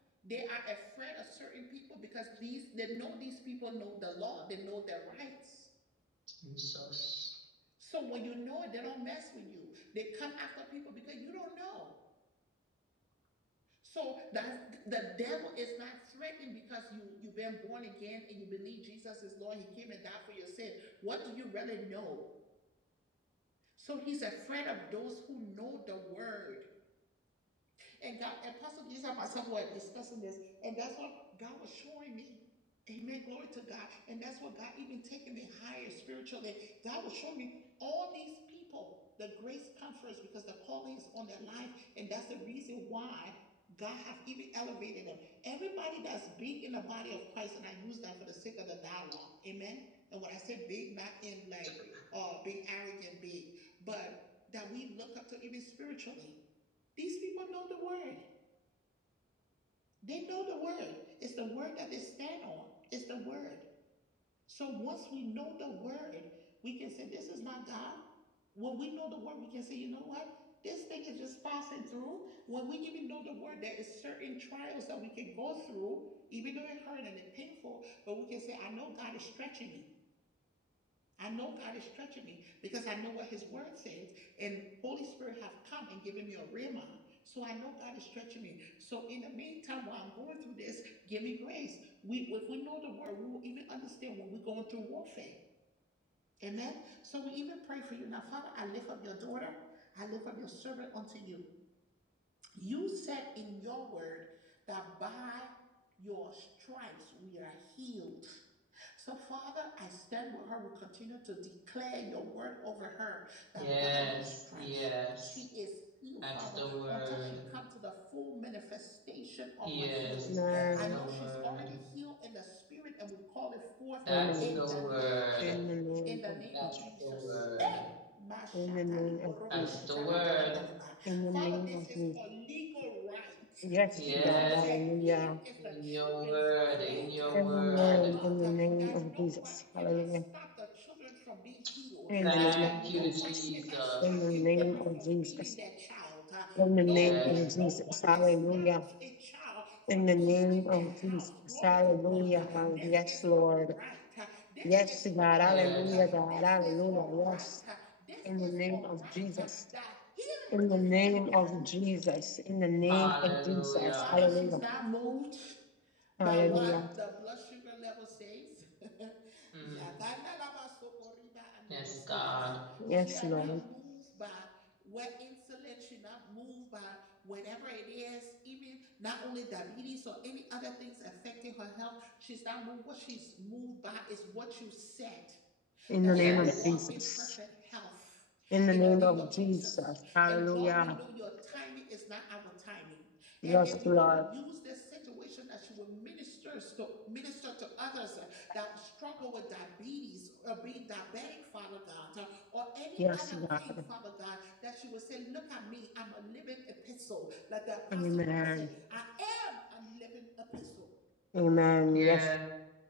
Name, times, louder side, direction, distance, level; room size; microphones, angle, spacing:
voice 1, 0.2-5.7 7.8-11.9 13.8-22.2 23.8-26.6 27.8-31.1 31.4-32.4 32.9-37.5 37.8-43.3 43.7-49.8 50.1-54.2 54.5-56.3 57.0-58.3 60.0-63.6 64.5-68.0 68.5-70.3 70.6-76.0 76.3-79.8 81.2-87.0 87.2-95.4 96.4-101.4 102.5-105.5 106.0-108.4 108.7-114.9 115.2-124.0 124.4-125.7 126.0-127.8 128.2-133.7 134.1-137.3 137.7-148.7 149.0-156.0 156.3-157.7 158.1-161.5 163.7-165.6 165.9-172.6 172.9-185.4 185.8-210.9, left 1 dB, 45° right, 2.4 m, -46 dB
voice 2, 6.4-7.3 51.6-51.7 113.6-114.2 114.5-115.4 116.2-117.4 119.6-120.2 120.5-121.7 124.1-125.6 126.5-126.7 127.0-127.7 129.5-130.6 133.9-134.6 135.6-138.1 142.2-144.1 146.8-147.3 155.4-156.0 162.9-164.1 169.5-169.9 171.7-172.6 186.1-186.6 211.9-212.4, right 2 dB, 85° right, 4.6 m, -35 dB
voice 3, 120.3-121.0 124.1-124.6 125.4-126.2 128.5-129.7 130.1-130.2 131.1-132.1 133.6-135.4 137.3-139.4 139.7-140.2 142.1-143.1 144.0-145.5 146.6-147.7 148.0-148.8 149.9-151.2 151.6-153.7 154.6-157.4 158.3-159.5 160.5-164.6 166.2-166.8 172.8-173.6 185.9-187.4 188.5-190.9 193.4-194.2 203.0-203.6 207.9-208.7 211.3-212.2, left 4 dB, 45° left, 0.4 m, -30 dB
14.0 x 9.8 x 5.6 m
head